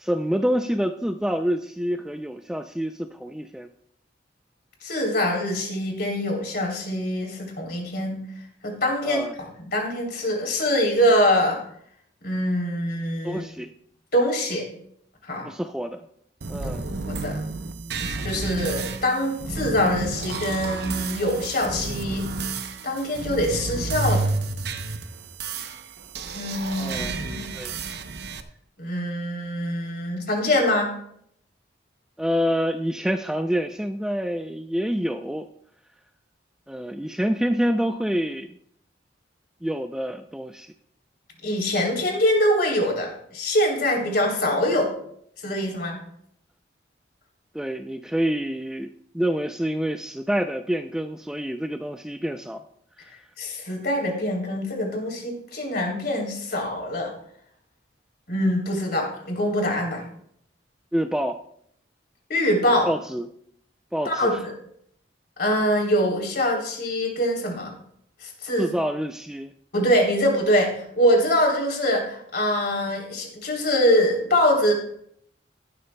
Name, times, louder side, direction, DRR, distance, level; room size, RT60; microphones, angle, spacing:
voice 1, 0.0-3.7 9.0-9.3 13.2-13.7 15.4-16.0 16.5-16.8 26.8-27.2 27.5-27.8 32.2-35.5 36.7-38.6 39.6-40.7 47.5-48.9 49.1-52.6 60.9-61.4 62.8-63.3 63.9-64.4 68.6-69.5, equal, 5° right, 6 dB, 0.3 m, -27 dB
voice 2, 4.8-8.3 8.6-9.2 9.6-11.6 12.2-13.4 14.1-14.7 15.3-15.5 16.9-17.4 18.2-22.3 22.8-24.3 26.3-27.4 28.8-30.9 41.4-44.9 45.4-46.0 53.4-57.1 58.3-60.0 62.3-62.9 64.0-64.5 65.4-67.7 68.2-68.7 69.7-74.7, equal, 55° left, 0 dB, 3.2 m, -24 dB
sound 1, 16.4-28.4, right 3 dB, 60° right, 0.8 m, -31 dB
14.5 x 12.0 x 2.2 m, 0.69 s
head